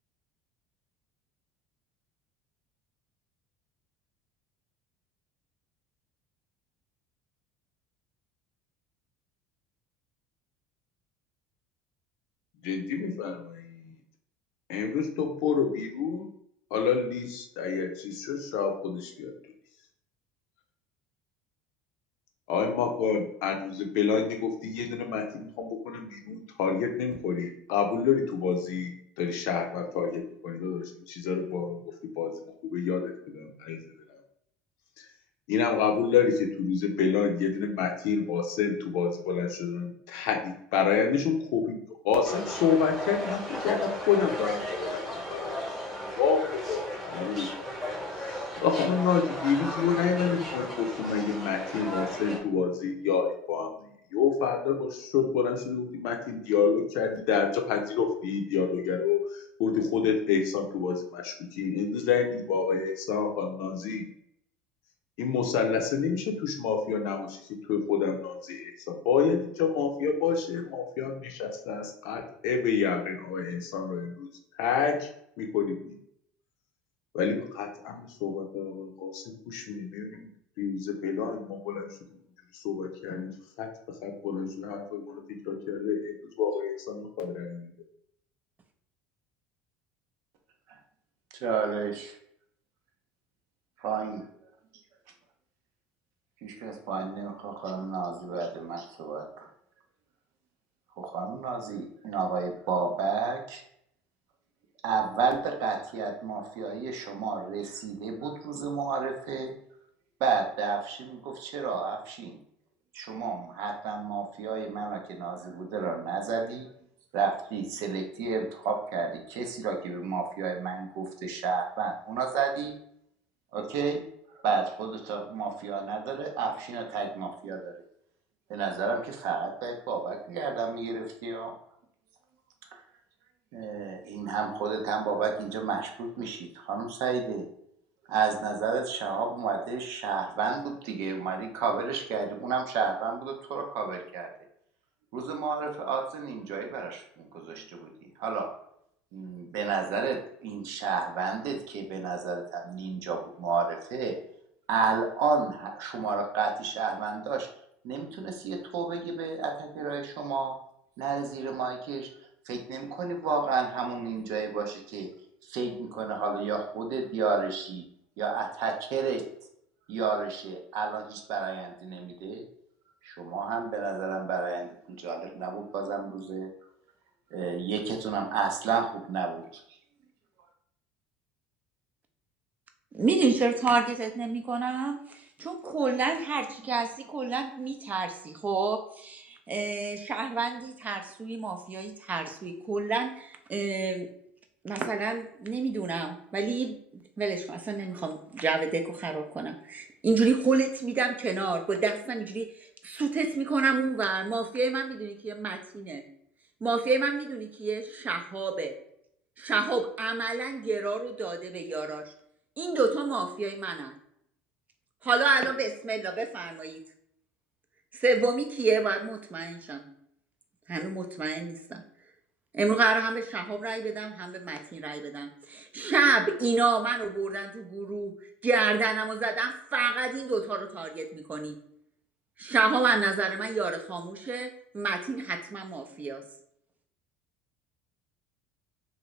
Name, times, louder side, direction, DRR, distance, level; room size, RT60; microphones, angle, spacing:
voice 1, 12.6-13.9 14.7-16.3 16.7-19.3 22.5-28.9 29.2-31.8 32.2-33.8 35.0-35.1 35.5-41.8 42.0-45.6 46.2-47.7 48.2-64.0 65.2-67.4 67.7-74.3 74.6-75.1 75.4-76.0 77.1-80.3 80.6-82.2 82.5-83.3 83.6-83.7 84.0-87.7, left 6 dB, 70° left, 3 dB, 0.6 m, -28 dB
sound 1, 42.2-52.4, equal, ahead, 1.0 m, -36 dB
voice 2, 91.4-92.2 93.8-94.2 96.4-99.5 101.0-103.6 104.8-109.5 110.2-112.4 112.9-116.7 117.1-122.7 123.5-124.0 124.4-127.7 128.5-131.5 133.5-137.5 138.1-144.3 145.1-147.9 148.2-148.5 149.1-154.2 154.7-157.5 157.8-160.6 161.0-162.1 162.5-165.1 165.4-167.8 168.2-169.2 169.9-172.4 173.0-176.5 177.3-179.5, right 5 dB, 70° right, 4 dB, 0.7 m, -31 dB
voice 3, 182.9-194.1 194.6-202.5 202.8-206.0 206.6-208.7 209.4-212.1 212.6-213.9 215.0-216.8 217.9-219.8 220.7-221.8 222.5-228.1 228.4-231.6 232.4-236.2, right 4 dB, 30° right, 6 dB, 0.5 m, -29 dB
2.7 x 2.6 x 3.1 m, 0.71 s
hypercardioid pair, 85°, 5 cm